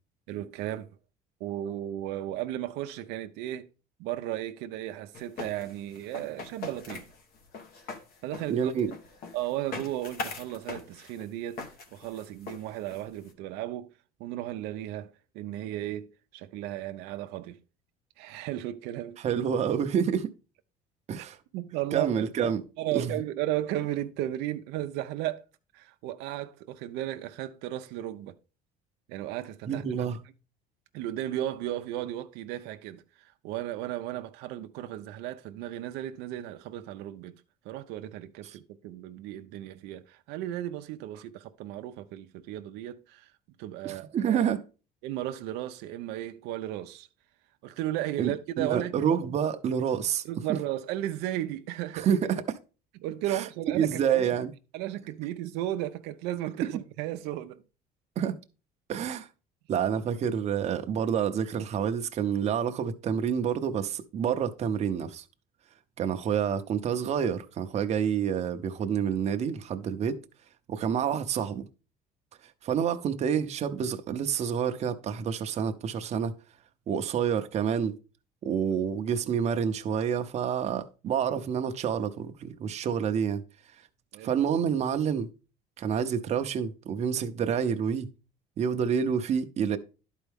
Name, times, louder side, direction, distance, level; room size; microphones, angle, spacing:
voice 1, 0.3-0.9 1.4-3.7 4.0-7.1 8.2-8.7 9.3-11.6 11.9-13.9 14.2-17.6 18.2-19.2 21.2-21.3 21.5-22.1 22.8-25.4 25.7-28.4 29.1-30.1 30.9-43.3 43.6-44.1 45.0-47.1 47.6-49.0 50.2-52.1 53.0-54.2 54.7-57.6 72.7-72.8 84.1-84.3, right 13 dB, 90° right, 0.6 m, -35 dB
sound 1, 5.1-13.3, left 4 dB, 65° left, 1.3 m, -41 dB
voice 2, 8.5-8.9 19.2-20.3 21.1-21.4 21.9-22.7 22.9-23.1 29.7-30.2 43.8-44.7 48.2-50.2 50.5-50.6 51.9-52.6 53.3-53.4 53.8-54.5 56.6-56.7 58.2-58.4 58.9-59.3 59.7-65.2 66.0-70.2 70.7-71.6 72.6-76.3 76.9-78.0 78.4-83.4 84.2-85.3 85.8-88.1 88.6-89.8, right 8 dB, 40° right, 0.7 m, -28 dB
11.5 x 4.6 x 3.5 m
cardioid pair, 130°, 17 cm